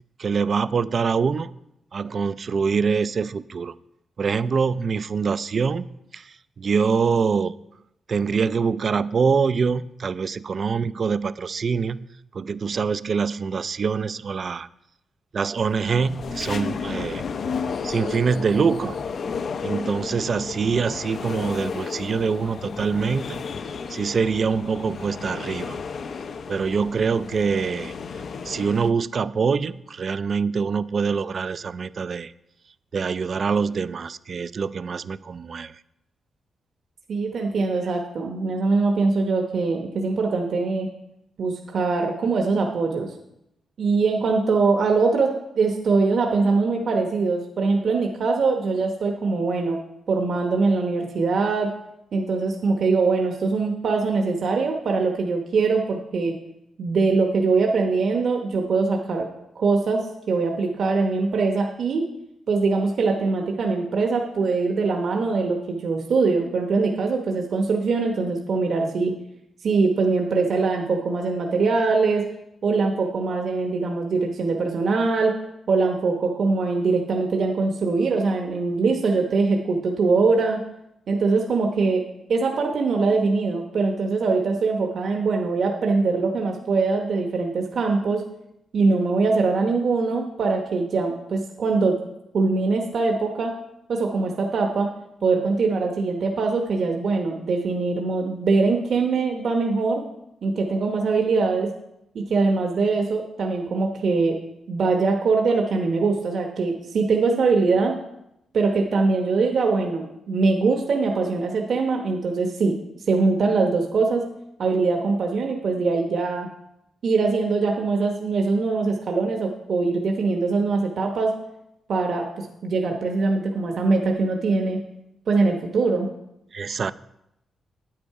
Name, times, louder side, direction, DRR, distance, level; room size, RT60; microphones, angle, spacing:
voice 1, 0.2-1.5 1.9-3.7 4.2-5.9 6.1-7.5 8.1-12.1 12.3-14.7 15.3-17.2 17.8-19.0 19.6-23.4 23.9-25.8 26.5-27.9 28.4-32.3 32.9-35.8 126.5-126.9, right 5 dB, 45° right, 16 dB, 0.3 m, -24 dB
sound 1, 15.6-28.9, left 5 dB, 50° left, 0.5 m, -33 dB
voice 2, 37.1-40.9 41.4-43.1 43.8-49.8 50.1-51.7 52.1-56.3 56.8-59.3 59.6-62.0 62.5-69.1 69.6-72.3 72.6-75.3 75.7-80.6 81.1-82.0 82.3-88.2 88.7-92.0 92.3-93.5 93.9-94.9 95.2-100.0 100.4-101.7 102.1-104.4 104.7-108.0 108.5-112.8 113.1-114.2 114.6-116.5 117.0-121.3 121.9-122.3 122.6-124.8 125.3-126.1, right 4 dB, 60° right, 2 dB, 1.0 m, -22 dB
9.4 x 8.7 x 4.7 m, 0.84 s
wide cardioid pair, 135°, 0 cm